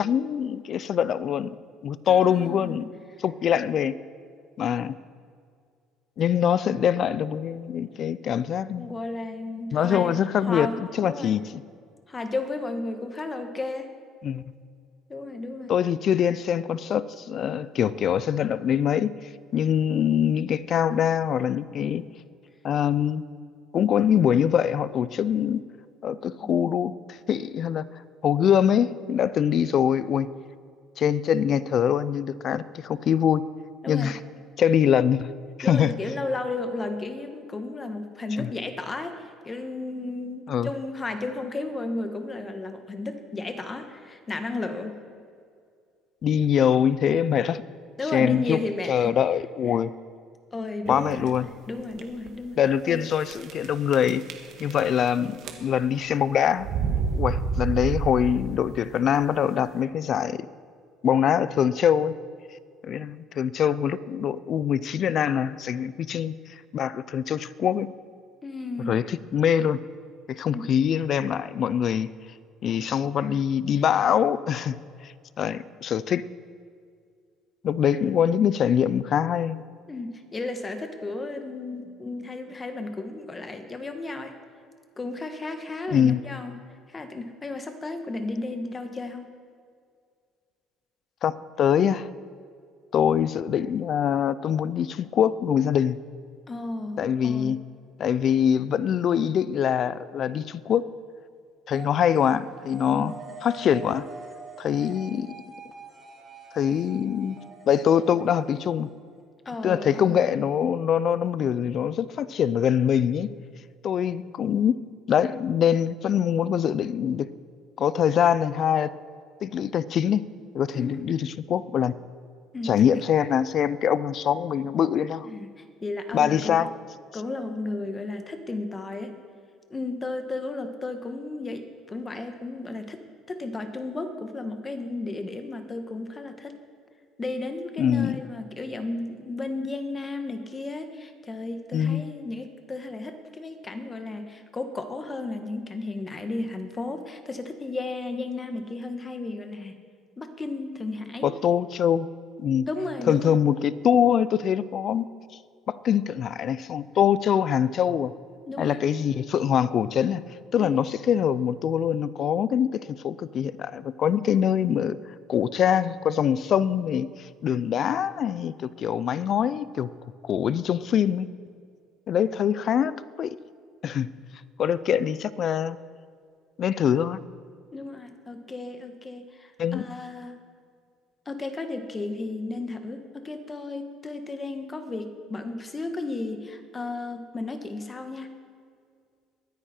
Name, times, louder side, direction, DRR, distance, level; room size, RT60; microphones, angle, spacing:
voice 1, 0.0-1.5 1.8-2.9 3.2-4.0 4.6-5.0 6.2-8.9 9.7-11.6 14.2-14.4 15.7-19.1 19.5-22.1 22.6-23.2 23.7-25.6 26.0-27.8 28.2-30.3 31.0-33.4 33.9-34.2 34.6-35.3 35.6-35.9 38.4-38.5 40.5-40.7 46.2-47.6 48.1-48.6 48.9-49.9 50.9-51.5 52.6-54.2 54.6-56.7 57.2-60.4 61.0-62.1 62.8-66.3 66.7-67.9 68.9-69.8 70.3-72.1 72.6-74.8 75.0-76.2 77.6-79.6 85.9-86.2 91.2-92.1 92.9-96.0 97.0-97.6 98.0-100.9 101.7-103.1 103.4-104.1 104.6-105.4 106.5-107.4 107.7-108.9 109.6-113.3 113.8-114.8 115.1-117.3 117.8-118.9 119.4-120.2 120.5-121.9 122.6-125.3 126.1-126.7 137.8-138.2 141.7-142.0 151.2-152.1 152.4-152.7 153.1-155.1 155.7-158.1 158.6-160.2 160.5-165.0 165.3-167.1 167.4-169.9 170.2-171.3 172.1-172.9 173.2-173.4 173.8-174.1 174.6-175.8 176.6-177.2 179.6-179.9, left 9 dB, 50° left, 17 dB, 0.5 m, -24 dB
voice 2, 2.1-2.9 8.8-11.4 12.1-13.9 15.1-15.7 26.4-26.6 33.8-34.1 35.6-45.0 48.0-49.1 49.7-49.8 50.5-53.1 68.4-69.1 70.5-70.7 77.9-78.1 79.9-84.3 85.0-86.6 86.9-89.3 96.5-97.6 102.9-103.1 109.4-110.2 120.7-121.1 122.5-122.8 125.2-126.7 127.1-129.2 129.7-136.6 137.2-149.8 150.2-151.3 152.7-153.4 158.5-158.8 160.6-160.8 177.7-180.4 181.2-188.4, left 2 dB, 25° left, 7 dB, 1.5 m, -34 dB
sound 1, 50.8-51.3 51.9-52.0 52.3-52.4 53.3-53.7 53.9-55.1 55.4-55.9 56.6-58.5, right 5 dB, 65° right, 1.7 m, -28 dB
sound 2, 101.7-109.2, right 4 dB, 35° right, 4.3 m, -44 dB
22.5 x 9.9 x 4.5 m, 2.1 s
cardioid pair, 105°, 0 cm